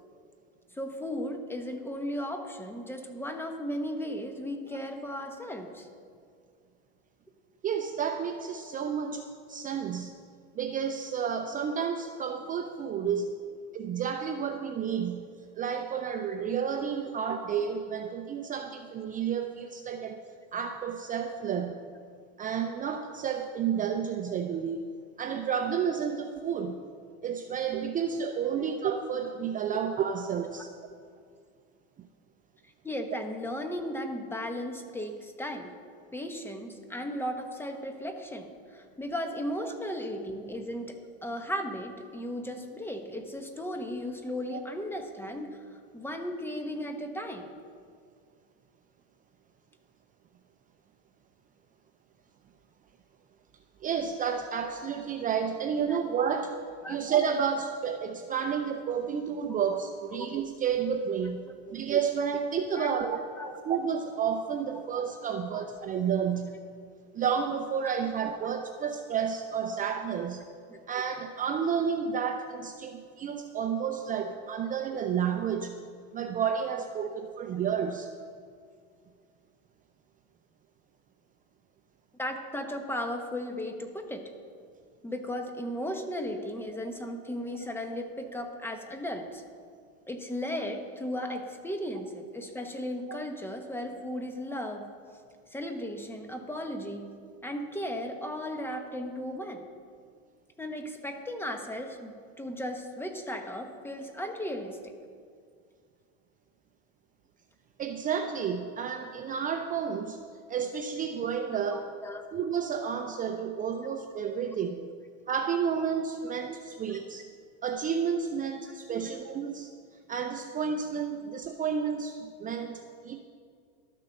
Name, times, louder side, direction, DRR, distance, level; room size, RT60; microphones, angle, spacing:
voice 1, 0.7-5.9 28.5-28.7 32.8-35.7 36.1-47.5 55.9-56.0 56.8-57.0 59.5-59.6 60.1-60.3 61.7-61.8 62.7-62.9 63.4-63.5 64.7-64.8 65.5-65.6 67.8-67.9 68.8-68.9 70.7-70.8 74.1-74.2 82.1-84.2 85.0-89.4 90.1-94.9 95.5-97.1 97.4-99.6 100.6-104.9 111.7-112.2 116.9-117.0 118.7-119.1, equal, 5° left, 5 dB, 1.0 m, -36 dB
voice 2, 7.6-9.2 9.5-10.1 10.6-13.3 13.7-15.3 15.6-20.2 20.5-21.8 22.4-24.8 25.2-26.8 27.2-30.7 39.6-39.7 44.5-44.6 53.8-56.6 56.9-61.4 61.7-63.2 63.7-66.6 67.1-70.4 70.9-75.7 76.1-78.1 91.3-91.4 93.1-93.2 107.8-110.2 110.5-111.9 112.3-114.9 115.3-117.2 117.6-119.7 120.1-123.2, right 7 dB, 25° right, 5 dB, 0.6 m, -31 dB
12.5 x 7.5 x 6.4 m, 2.2 s
supercardioid pair, 130°, 32 cm